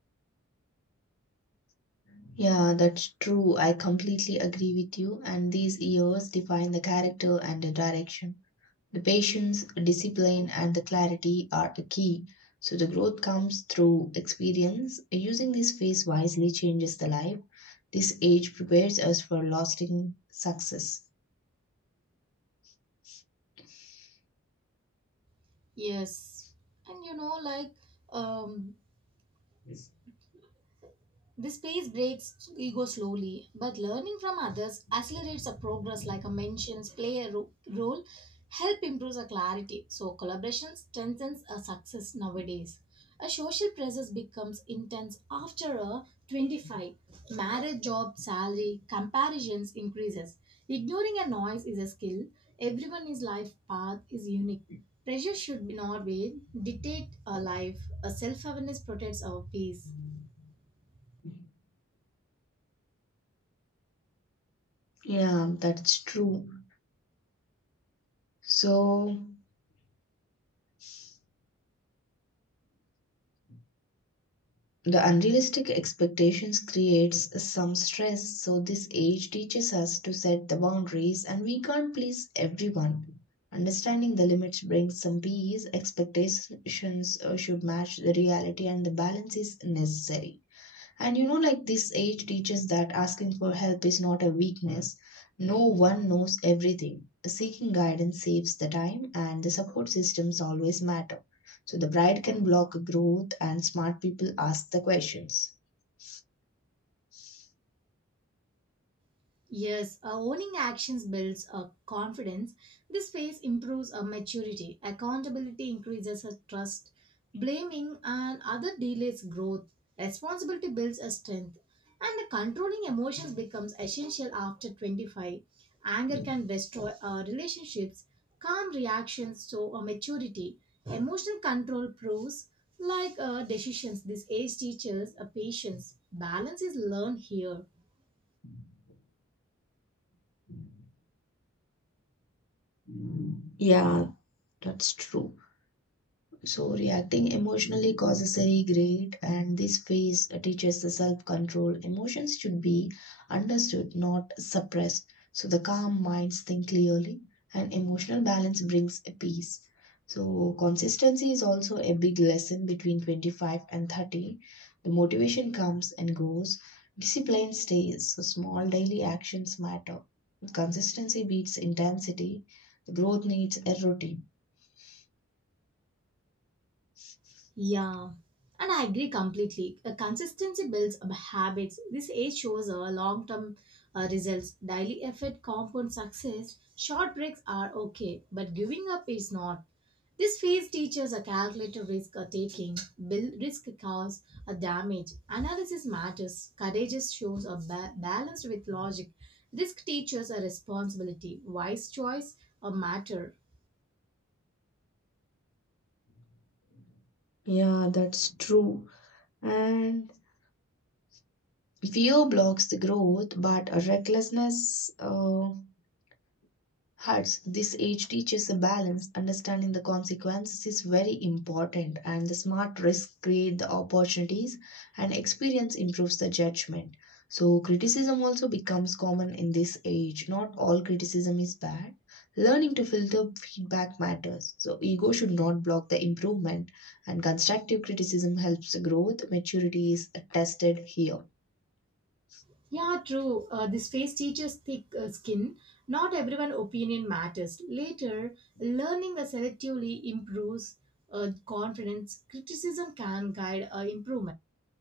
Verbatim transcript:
Yeah, that's true. I completely agree with you. And these years define the character and the direction. The patience, discipline, and the clarity are the key. So the growth comes through experience. Using this phase wisely changes the life. This age prepares us for lasting success. Yes. And you know, like, um, this pace breaks ego slowly, but learning from others accelerates a progress like a mentions play a ro- role, help improves a clarity. So collaboration strengthens a success nowadays. A social presence becomes intense after a twenty-five. Marriage, job, salary, comparisons increases. Ignoring a noise is a skill. Everyone is life path is unique. Pressure should be not be dictate a life. A self-awareness protects our peace. Yeah, that's true. So, the unrealistic expectations creates some stress. So, this age teaches us to set the boundaries and we can't please everyone. Understanding the limits brings some peace. Expectations uh, should match the reality and the balance is necessary. And you know, like this age teaches that asking for help is not a weakness. No one knows everything. Seeking guidance saves the time, and the support systems always matter. So the bride can block growth, and smart people ask the questions. Yes, uh, owning actions builds a confidence. This phase improves a maturity. Accountability increases a trust. Blaming and other delays growth. Responsibility builds a strength. And the controlling emotions becomes essential after twenty-five. Anger can destroy uh, relationships. Calm reactions show a maturity. Emotional control proves like uh, decisions. This age teaches a patience. Balance is learned here. Yeah, that's true. So, reacting emotionally causes a regret, and this phase teaches the self control. Emotions should be understood, not suppressed. So, the calm minds think clearly, and emotional balance brings a peace. So, consistency is also a big lesson between twenty-five and thirty. The motivation comes and goes, discipline stays. So, small daily actions matter. Consistency beats intensity. The growth needs a routine. Yeah, and I agree completely. A consistency builds up habits. This age shows a long-term uh, results. Daily effort compound success. Short breaks are okay, but giving up is not. This phase teaches a calculated risk uh, taking. Bill risk cause a damage. Analysis matters. Courageous shows a ba- balanced with logic. Risk teaches a responsibility. Wise choice a matter. Yeah, that's true. And fear blocks the growth, but a recklessness uh, hurts. This age teaches a balance. Understanding the consequences is very important, and the smart risks create the opportunities, and experience improves the judgment. So, criticism also becomes common in this age. Not all criticism is bad. Learning to filter feedback matters. So, ego should not block the improvement, and constructive criticism helps the growth. Maturity is tested here. Yeah, true. Uh, this phase teaches thick uh, skin. Not everyone opinion matters. Later, learning uh, selectively improves uh, confidence. Criticism can guide uh, improvement.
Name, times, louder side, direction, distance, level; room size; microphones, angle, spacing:
voice 1, 2.1-8.3 8.9-12.3 12.6-21.0 23.1-23.2 23.7-24.1 29.7-29.8 36.0-36.1 42.3-42.4 59.9-60.3 61.2-61.4 65.0-66.6 68.4-69.4 70.8-71.1 74.8-83.1 83.5-101.2 101.5-105.5 106.0-106.2 107.1-107.4 126.1-126.2 138.4-138.6 140.5-140.7 142.9-144.1 144.6-145.4 146.4-155.0 155.3-157.2 157.5-159.6 160.1-170.0 170.4-172.4 172.9-174.2 174.8-174.9 177.0-177.1 207.5-208.9 209.4-210.1 211.8-215.7 217.0-226.9 227.3-241.2 242.3-242.4, left 1 dB, 85° left, 1.2 m, -28 dB
voice 2, 25.8-26.4 26.9-27.7 28.1-28.7 31.4-50.3 50.7-52.3 52.6-54.6 55.1-59.8 109.5-116.8 117.3-119.6 120.0-121.5 122.0-125.4 125.8-127.9 128.4-130.5 130.9-132.4 132.8-137.6 177.6-178.2 178.6-189.6 190.2-202.3 202.6-203.3 242.7-248.3 248.6-250.7 251.1-254.3, right 2 dB, 25° right, 0.4 m, -34 dB
5.3 x 2.2 x 2.9 m
head